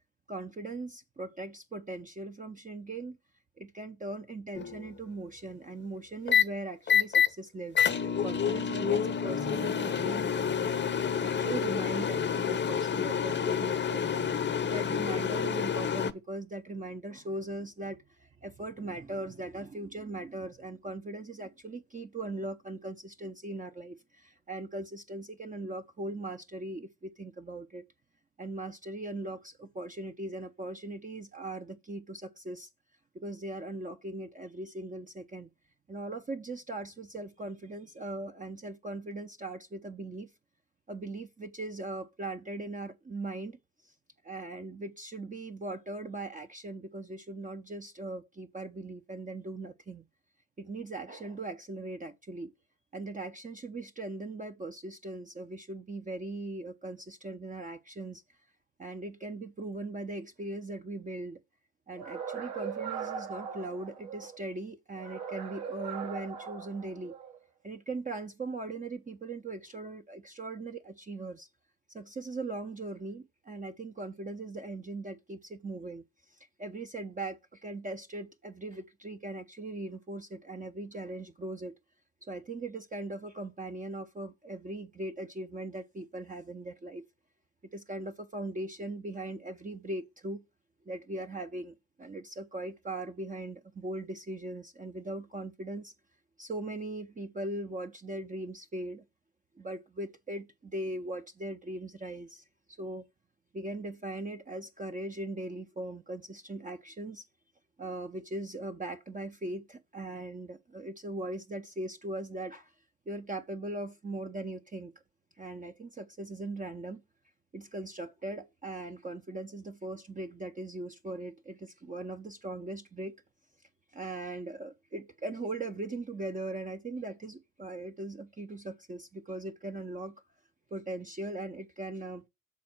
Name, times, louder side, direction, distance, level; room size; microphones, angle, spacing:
voice 1, 0.3-3.2 3.6-27.8 28.4-32.7 33.1-35.5 35.9-40.3 40.9-43.6 43.8-43.9 44.2-50.0 50.6-52.5 52.9-58.2 58.8-61.4 61.9-67.2 67.6-71.5 71.9-81.7 82.2-87.0 87.7-90.4 90.9-95.9 96.4-99.0 99.6-102.4 102.8-103.1 103.5-107.2 107.8-112.7 113.1-114.9 115.4-117.0 117.5-123.2 123.9-130.1 130.7-132.2, right 2 dB, 20° right, 0.7 m, -39 dB
sound 1, 4.5-4.9 6.3-6.4 6.9-7.3 7.7-16.1, left 7 dB, 30° left, 0.9 m, -28 dB
sound 2, 61.9-64.4 65.0-67.4, right 7 dB, 65° right, 1.9 m, -40 dB
7.1 x 4.2 x 6.1 m
hypercardioid pair, 50°, 39 cm